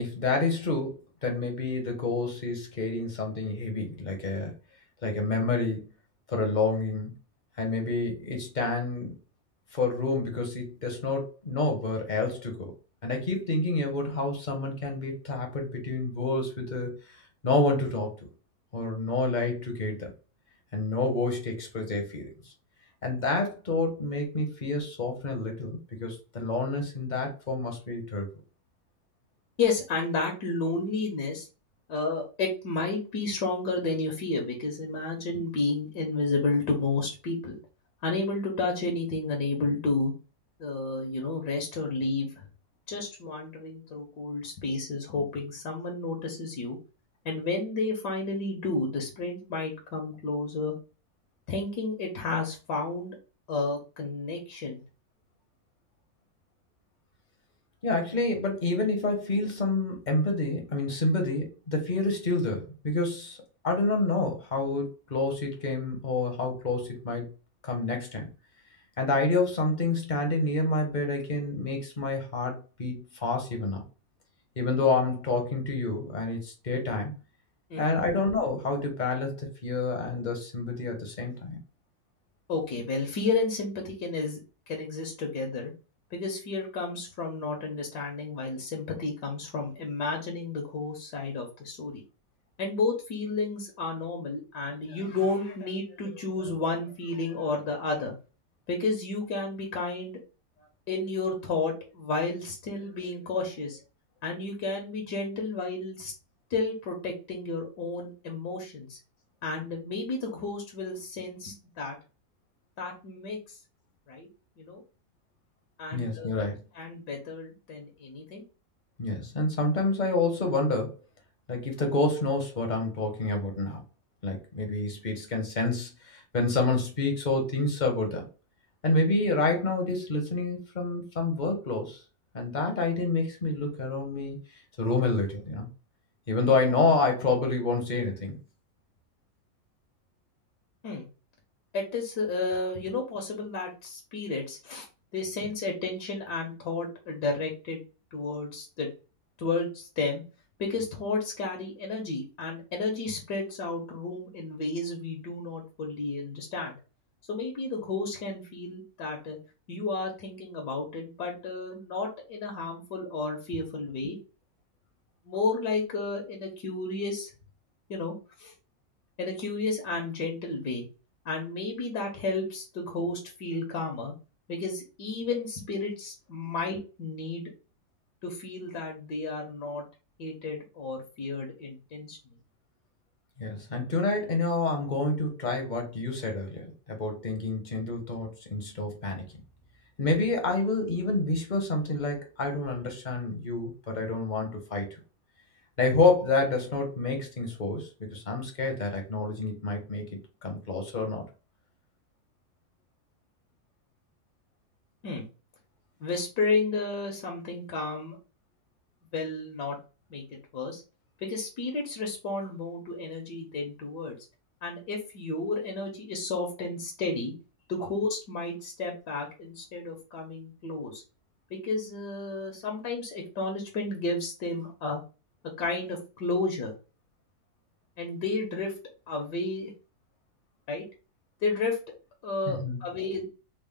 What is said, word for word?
If that is true, then maybe the ghost is carrying something heavy, like a like a memory for a longing, and maybe it stand for room because it does not know where else to go. And I keep thinking about how someone can be trapped between worlds with uh, no one to talk to, or no light to guide them, and no voice to express their feelings. And that thought make me fear soften a little because the loneliness in that form must be terrible. Yes, and that loneliness, uh, it might be stronger than your fear, because imagine being invisible to most people, unable to touch anything, unable to, uh, you know, rest or leave, just wandering through cold spaces, hoping someone notices you. And when they finally do, the sprint might come closer, thinking it has found a connection. Yeah, actually, but even if I feel some empathy, I mean sympathy, the fear is still there because I do not know how close it came or how close it might come next time. And the idea of something standing near my bed again makes my heart beat fast even now, even though I'm talking to you and it's daytime. And I don't know how to balance the fear and the sympathy at the same time. Okay, well, fear and sympathy can is, can exist together, because fear comes from not understanding, while sympathy comes from imagining the ghost side of the story. And both feelings are normal, and you don't need to choose one feeling or the other, because you can be kind in your thought while still being cautious, and you can be gentle while still protecting your own emotions. And maybe the ghost will sense that that mix, right? You know, and Yes, uh, you're right. and better than anything. Yes, and sometimes I also wonder, like if the ghost knows what I'm talking about now, like maybe spirits can sense when someone speaks or thinks about them, and maybe right now it is listening from some work close, and that idea makes me look around me, the room a little, you know, even though I know I probably won't say anything. Hmm. It is, uh, you know, possible that spirits, they sense attention and thought directed towards the towards them, because thoughts carry energy, and energy spreads out room in ways we do not fully understand. So maybe the ghost can feel that uh, you are thinking about it, but uh, not in a harmful or fearful way, more like uh, in a curious, you know, in a curious and gentle way. And maybe that helps the ghost feel calmer, because even spirits might need to feel that they are not hated or feared intentionally. Yes, and tonight, you know, I'm going to try what you said earlier about thinking gentle thoughts instead of panicking. Maybe I will even whisper something like, I don't understand you, but I don't want to fight you. I hope that does not make things worse because I'm scared that acknowledging it might make it come closer or not. Hmm. Whispering uh, something calm will not make it worse, because spirits respond more to energy than to words. And if your energy is soft and steady, the ghost might step back instead of coming close, because uh, sometimes acknowledgement gives them a, a kind of closure, and they drift away, right? They drift uh, Mhm. away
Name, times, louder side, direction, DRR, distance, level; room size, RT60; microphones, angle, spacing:
voice 1, 0.0-4.5 5.0-5.9 6.3-7.2 7.6-9.2 9.7-12.7 13.0-16.9 17.4-18.3 18.7-20.1 20.7-22.3 23.0-28.3 57.8-63.4 63.6-67.3 67.6-68.3 69.0-73.8 74.6-77.1 77.8-81.6 115.9-116.7 119.0-120.9 121.5-123.8 124.2-128.3 128.8-132.0 132.3-134.4 134.8-135.7 136.3-138.4 183.4-189.2 190.0-194.9 195.8-201.2 232.5-232.8, left 3 dB, 40° left, 3 dB, 0.7 m, -28 dB
voice 2, 29.6-31.5 31.9-37.6 38.0-40.1 40.6-42.4 42.9-46.8 47.2-50.7 51.5-53.2 53.5-54.8 77.7-78.0 82.5-84.4 84.7-85.7 86.1-92.0 92.6-98.2 98.7-100.2 100.9-103.8 104.2-106.1 106.5-109.0 109.4-112.0 112.8-113.6 114.1-114.3 114.6-114.8 115.8-116.5 116.7-118.4 140.8-141.1 141.7-144.9 145.1-147.8 148.1-148.9 149.4-150.2 150.6-156.8 157.3-159.4 159.7-164.2 165.2-167.3 167.9-168.5 169.2-170.9 171.2-174.1 174.5-177.5 178.2-179.8 180.2-182.2 205.0-205.3 206.0-208.2 209.1-209.8 210.1-210.8 211.2-214.2 214.6-217.3 217.7-221.0 221.5-225.0 225.6-226.7 228.0-228.7 229.1-229.7 230.7-230.8 231.4-231.8 232.2-233.3, left 3 dB, 75° left, 2 dB, 1.4 m, -32 dB
4.1 x 2.0 x 3.5 m, 0.32 s
omnidirectional pair, 1.8 m